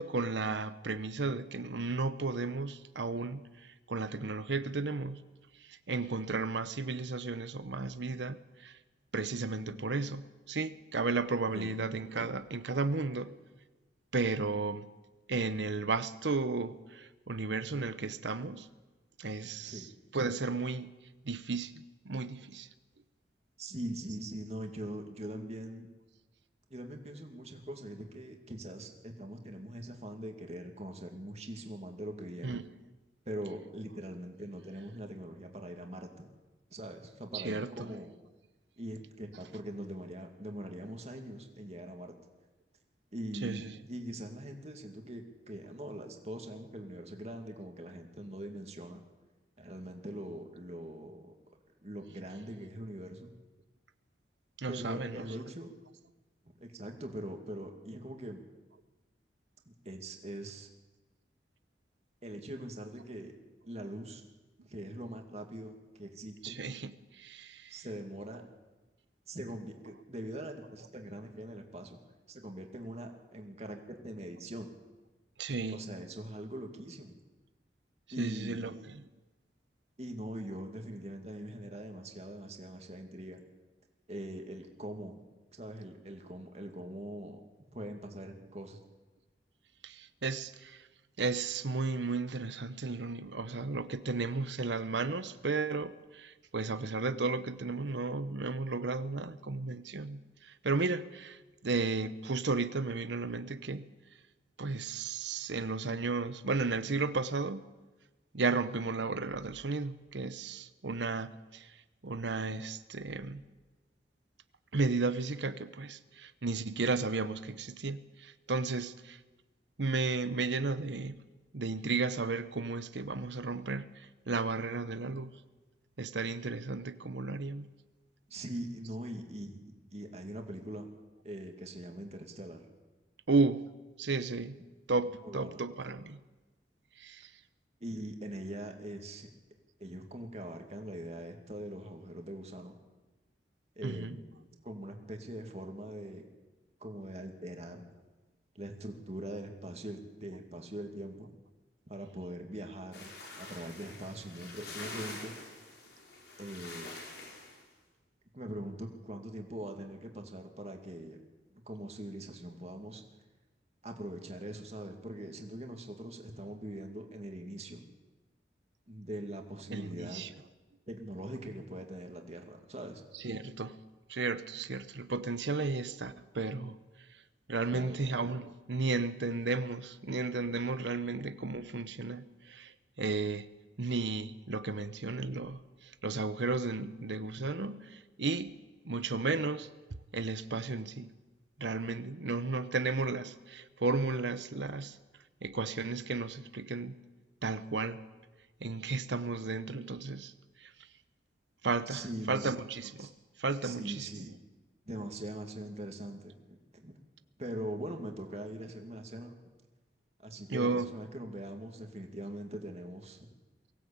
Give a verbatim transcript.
con la premisa de que no podemos aún, con la tecnología que tenemos, encontrar más civilizaciones o más vida, precisamente por eso. Sí, cabe la probabilidad en cada, en cada mundo, pero en el vasto universo en el que estamos, es, sí. puede ser muy difícil, muy difícil. Sí, sí, sí, no, yo, yo también, yo también pienso en muchas cosas, y de que quizás estamos, tenemos ese afán de querer conocer muchísimo más de lo que viene, Mm, pero literalmente no tenemos la tecnología para ir a Marte, ¿sabes? O sea, para ir cierto. como, y es que está porque nos demoraría- demoraríamos años en llegar a Marte. Sí, sí, Y, sí. y quizás la gente, siento que, que ya no, las, todos sabemos que el universo es grande y como que la gente no dimensiona realmente lo, lo, lo grande que es el universo. No Pero saben, no el saben. hecho, exacto, pero, pero, y es como que es, es el hecho de pensar de que la luz, que es lo más rápido que existe, Sí, se demora, se convierte, debido a las distancias tan grandes que hay en el espacio, se convierte en, una, en un carácter de medición. O sí, sea, eso es algo loquísimo. sí, sí, sí, lo que... Y, y no, yo definitivamente a mí me genera demasiado, demasiada, demasiada intriga eh, el cómo, ¿sabes? El, el cómo, el cómo pueden pasar estas cosas. Es, es muy, muy interesante el uni- o sea, lo que tenemos en las manos, pero pues a pesar de todo lo que tenemos no, no hemos logrado nada, como menciono. Pero mira, eh, justo ahorita me vino a la mente que pues en los años, bueno, en el siglo pasado ya rompimos la barrera del sonido, que es una, una, este, medida física que pues ni siquiera sabíamos que existía. Entonces me, me llena de, de intriga saber cómo es que vamos a romper la barrera de la luz. Estaría interesante cómo lo haríamos. Sí, no, y, y, y hay una película eh, que se llama Interstellar. Uh, sí, sí, top, Muy top, buena. top para mí. Y en ella es, ellos como que abarcan la idea esta de los agujeros de gusano Ujú. eh, como una especie de forma de, como de alterar la estructura del espacio, del espacio y del tiempo para poder viajar a través del espacio. Y Yo me pre- yo me pregunto, eh, me pregunto cuánto tiempo va a tener que pasar para que como civilización podamos aprovechar eso, ¿sabes? Porque siento que nosotros estamos viviendo en el inicio de la El posibilidad inicio. tecnológica que puede tener la Tierra, ¿sabes? Cierto, cierto, cierto. El potencial ahí está, pero Claro, realmente aún ni entendemos, ni entendemos realmente cómo funciona, eh, ni lo que mencionan lo- los agujeros de, de gusano, y mucho menos el espacio en sí. Realmente no, no tenemos las fórmulas, las ecuaciones que nos expliquen tal cual en qué estamos dentro. Entonces, falta, sí, falta no, muchísimo, falta sí, muchísimo. sí, demasiado, demasiado interesante. Pero bueno, me toca ir a hacerme la cena, así que la Yo próxima vez que nos veamos definitivamente tenemos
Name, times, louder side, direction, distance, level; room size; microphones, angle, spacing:
voice 1, 0.0-5.2 5.7-8.8 9.1-13.3 14.1-14.9 15.3-18.7 19.2-19.9 20.1-20.9 21.2-22.7 32.4-32.7 37.3-37.9 43.4-43.7 54.6-55.3 66.4-67.7 75.4-75.8 78.2-79.0 89.8-90.8 91.2-103.9 104.6-107.6 108.3-111.7 112.0-113.4 114.7-119.2 119.8-121.2 121.5-125.3 126.0-127.7 133.3-133.7 134.0-134.6 134.9-136.2 137.0-137.3 143.8-144.2 169.7-170.3 173.1-173.8 174.1-176.8 177.5-183.5 183.8-188.6 188.8-189.7 190.1-191.1 191.6-195.0 195.4-197.0 197.4-198.1 198.6-200.3 200.6-200.7 201.6-203.1 203.4-204.3 210.5-210.9, right 3 dB, 90° right, 0.9 m, -34 dB
voice 2, 23.6-25.9 26.7-32.6 33.3-36.3 36.7-38.1 38.8-42.1 43.1-49.0 49.6-51.3 51.8-53.3 54.7-55.7 56.6-58.4 59.7-60.7 62.2-63.3 63.7-64.2 64.7-66.6 67.7-68.5 69.3-72.0 72.3-74.7 75.7-77.2 78.1-78.6 80.0-83.4 84.1-85.2 85.5-87.4 87.7-88.8 128.3-130.9 131.2-132.7 135.2-135.6 137.8-139.3 139.8-142.8 143.8-144.3 144.6-146.2 146.8-147.9 148.5-151.3 151.9-155.4 156.4-156.9 158.3-161.2 161.5-163.0 163.8-167.9 168.9-170.2 170.9-173.0 177.7-178.0 201.9-202.5 203.0-203.1 203.6-204.3 204.9-207.0 207.4-209.4 210.2-213.3, right 1 dB, 35° right, 2.3 m, -42 dB
sound 1, 152.9-157.6, left 2 dB, 80° left, 5.9 m, -46 dB
23.0 x 16.5 x 8.7 m
head